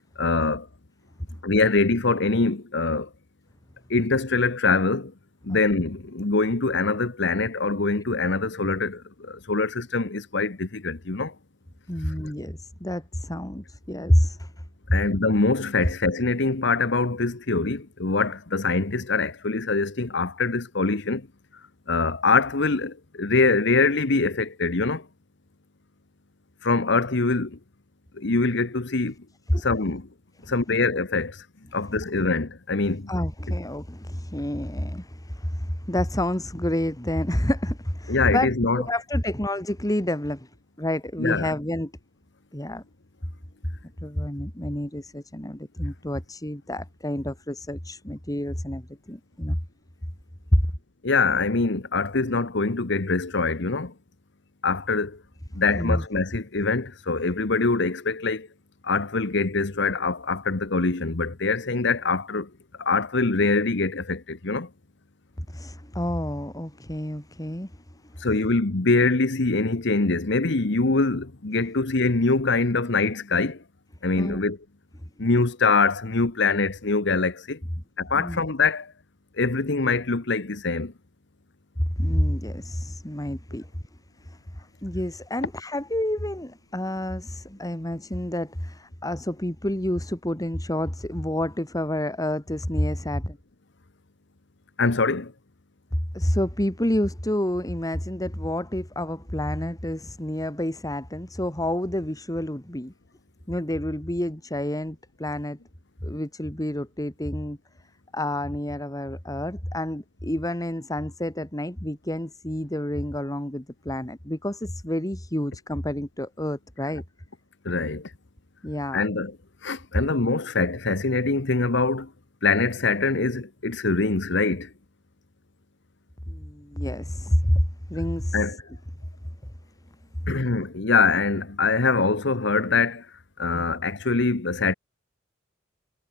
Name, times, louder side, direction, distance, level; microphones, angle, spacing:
voice 1, 0.2-0.7 1.4-3.1 3.9-5.1 5.4-11.3 14.9-21.3 21.9-25.1 26.6-27.6 28.1-29.1 29.6-30.1 30.5-31.4 31.7-33.1 38.1-38.8 41.2-41.5 51.0-53.9 54.6-55.2 55.5-58.5 58.8-62.5 62.8-64.7 68.2-73.6 74.0-74.6 75.2-77.6 78.0-78.9 79.4-80.9 94.8-95.3 117.6-118.1 118.9-119.4 119.6-122.1 122.4-124.7 128.3-128.6 130.3-133.1 133.4-134.7, left 3 dB, 65° left, 1.2 m, -24 dB
voice 2, 11.9-14.5 29.5-29.7 30.4-30.5 33.1-40.5 40.8-41.9 42.5-42.8 44.0-49.6 50.5-50.6 55.7-56.0 65.5-67.7 68.2-68.3 74.2-74.4 78.1-78.4 81.8-83.7 84.2-93.4 96.1-102.9 103.5-105.6 106.0-107.6 108.1-117.0 118.6-119.0 126.3-128.5 133.5-133.8, left 1 dB, 20° left, 2.7 m, -28 dB
head